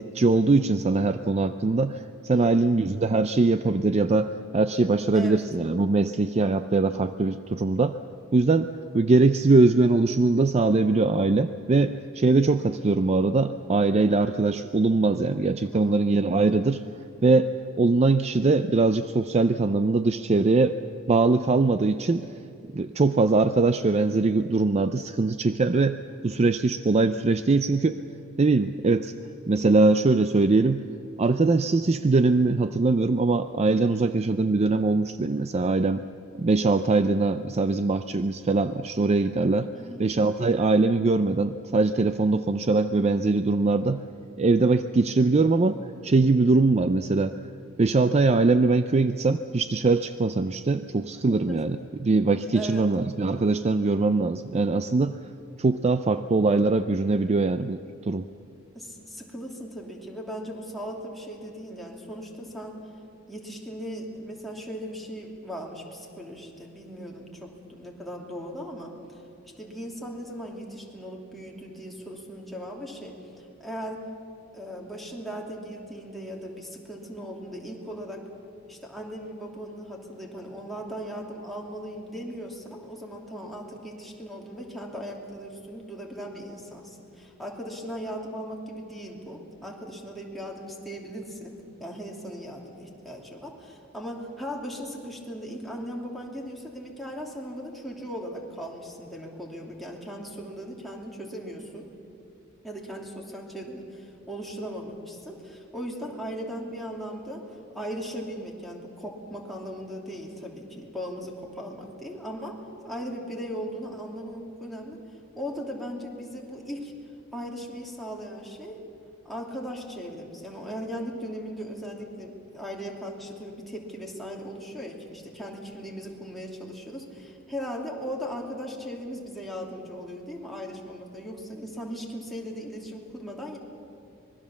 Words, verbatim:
emanetçi olduğu için sana her konu hakkında sen ailenin yüzünde her şeyi yapabilir ya da her şeyi başarabilirsin Evet. yani bu mesleki hayatta ya da farklı bir durumda. Bu yüzden böyle gereksiz bir özgüven oluşumunu da sağlayabiliyor aile. Ve şeye de çok katılıyorum bu arada. Aileyle arkadaş olunmaz yani. Gerçekten onların yeri ayrıdır. Ve olunan kişi de birazcık sosyallik anlamında dış çevreye bağlı kalmadığı için çok fazla arkadaş ve benzeri durumlarda sıkıntı çeker ve bu süreçte hiç kolay bir süreç değil. Çünkü ne bileyim, evet, mesela şöyle söyleyelim. Arkadaşsız hiçbir dönemimi hatırlamıyorum ama aileden uzak yaşadığım bir dönem olmuştu benim. Mesela ailem beş altı aylığına, mesela bizim bahçemiz falan var, işte oraya giderler. beş altı ay ailemi görmeden sadece telefonda konuşarak ve benzeri durumlarda evde vakit geçirebiliyorum ama şey gibi bir durum var mesela. beş altı ay ailemle ben köye gitsem, hiç dışarı çıkmasam işte çok sıkılırım yani. Bir vakit geçirmem Evet. lazım, bir arkadaşlarımı görmem lazım. Yani aslında çok daha farklı olaylara bürünebiliyor yani bu durum. S- Sıkılırsın tabii ki ve bence bu sağlıklı bir şey de değil yani. Sonuçta sen yetişkinliğe mesela şöyle bir şey varmış psikolojide, bilmiyorum çok ne kadar doğru ama işte bir insan ne zaman yetişkin olup büyüdü diye sorusunun cevabı şey, eğer e, başın derde girdiğinde ya da bir sıkıntın olduğunda ilk olarak işte annemi babanı hatırlayıp hani onlardan yardım almalıyım demiyorsan o zaman tamam artık yetişkin oldun ve kendi ayakları üstünde durabilen bir insansın. Arkadaşından yardım almak gibi değil bu. Arkadaşına arayıp yardım isteyebilirsin. Yani her insanın yardıma ihtiyacı var. Ama her başa sıkıştığında ilk annen baban geliyorsa demek ki hala sen onların çocuğu olarak kalmışsın demek oluyor bu. Yani kendi sorunlarını kendin çözemiyorsun ya da kendi sosyal çevreni oluşturamamışsın. O yüzden aileden bir anlamda ayrışabilmek, yani bu kopmak anlamında değil tabii ki, bağımızı koparmak değil ama ayrı bir birey olduğunu anlamak önemli. Orada da bence bize bu ilk ayrışmayı sağlayan şey arkadaş çevremiz. Yani o ergenlik döneminde özellikle aileye karşı tabii bir tepki vesaire oluşuyor ya ki işte kendi kimliğimizi bulmaya çalışıyoruz. Herhalde orada arkadaş çevremiz bize yardımcı oluyor değil mi ayrışmamızda? Yoksa insan hiç kimseyle de iletişim kurmadan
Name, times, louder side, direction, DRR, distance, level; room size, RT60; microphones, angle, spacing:
voice 1, 0.0-8.0 8.3-16.8 17.2-20.8 21.1-22.3 22.7-28.0 28.4-29.1 29.5-30.8 31.2-36.0 36.4-39.7 40.0-44.0 44.4-47.4 47.8-51.8 52.0-55.2 55.6-57.8 58.1-58.3, right 3 dB, 30° right, 11 dB, 0.4 m, -22 dB
voice 2, 2.3-2.8 5.1-5.4 15.7-16.0 39.7-40.1 51.3-51.6 52.5-52.9 58.7-62.8 63.3-69.2 69.6-74.1 74.5-78.3 78.7-101.9 102.6-112.6 112.8-115.0 115.3-116.9 117.3-118.8 119.2-133.6, equal, ahead, -2 dB, 2.9 m, -38 dB
25.5 x 20.5 x 7.1 m, 2.6 s
head